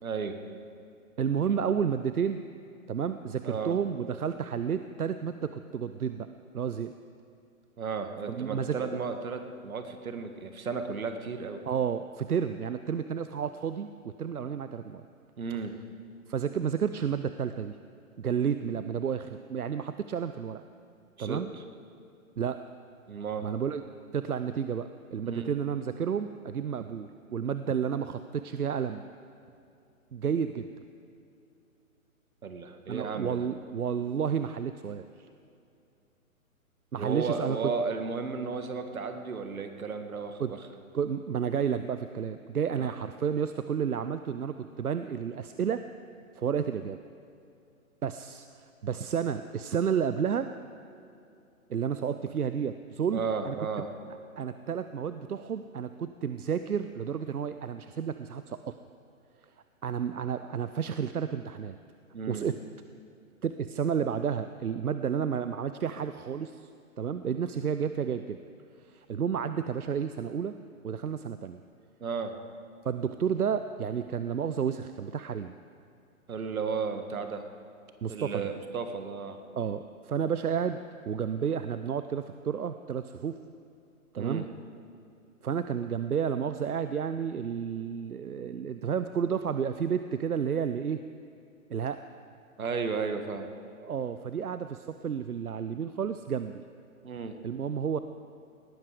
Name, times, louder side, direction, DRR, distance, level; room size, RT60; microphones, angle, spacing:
voice 1, 0.0-0.3 1.4-1.6 3.4-3.8 7.8-11.6 15.4-15.8 21.2-21.4 23.1-23.5 25.2-25.5 32.4-33.5 37.0-40.6 42.8-42.9 53.1-53.9 62.1-62.5 72.0-72.3 76.3-77.4 78.1-79.4 84.2-84.5 92.6-93.5 97.0-97.3, right 5 dB, 70° right, 7 dB, 1.8 m, -34 dB
voice 2, 1.2-2.4 2.9-6.3 6.5-6.9 8.3-9.0 11.7-15.1 16.3-17.8 18.2-20.6 21.2-21.5 22.4-22.6 23.4-23.8 24.1-29.0 30.1-30.7 32.9-35.3 36.9-37.7 40.4-40.6 40.9-45.8 46.3-47.0 48.0-50.5 51.7-53.6 54.4-58.7 59.4-59.5 59.8-61.8 62.3-62.6 63.4-66.7 67.0-68.4 68.9-70.5 70.8-71.6 72.8-75.5 78.0-78.5 79.6-80.8 81.1-83.4 84.1-84.5 85.4-91.0 91.7-92.0 93.8-96.6 97.4-98.0, right 7 dB, 90° right, 11 dB, 0.7 m, -31 dB
19.0 x 12.5 x 5.0 m, 2.6 s
figure-of-eight pair, 135°, 43 cm